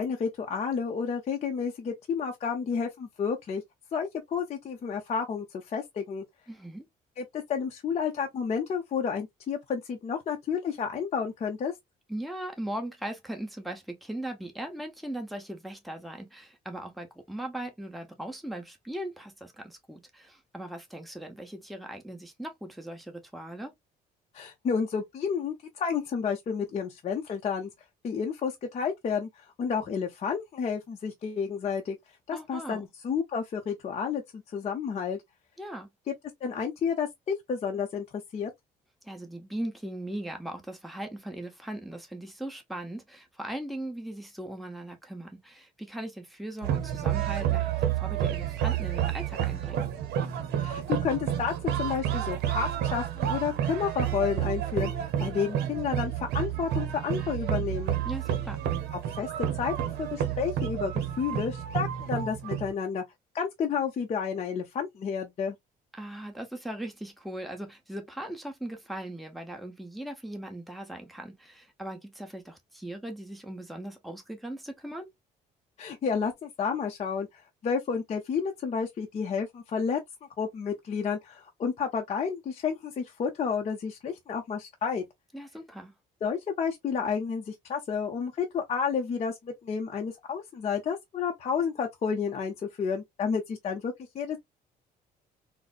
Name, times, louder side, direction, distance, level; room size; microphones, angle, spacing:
voice 1, 0.0-3.6 3.9-6.2 7.2-11.7 24.3-27.7 28.0-32.0 32.3-35.2 36.1-36.2 36.4-38.5 50.6-58.0 58.9-63.0 63.3-65.6 75.8-80.0 80.4-85.0 86.2-94.4, left 6 dB, 40° left, 0.6 m, -31 dB
voice 2, 6.5-6.9 12.1-23.7 32.3-32.9 35.6-35.9 39.0-49.9 58.0-58.6 65.9-75.1 85.3-85.9, right 1 dB, ahead, 0.8 m, -39 dB
sound 1, 46.6-62.7, right 10 dB, 75° right, 0.7 m, -30 dB
3.9 x 2.0 x 2.4 m
cardioid pair, 110°, 17 cm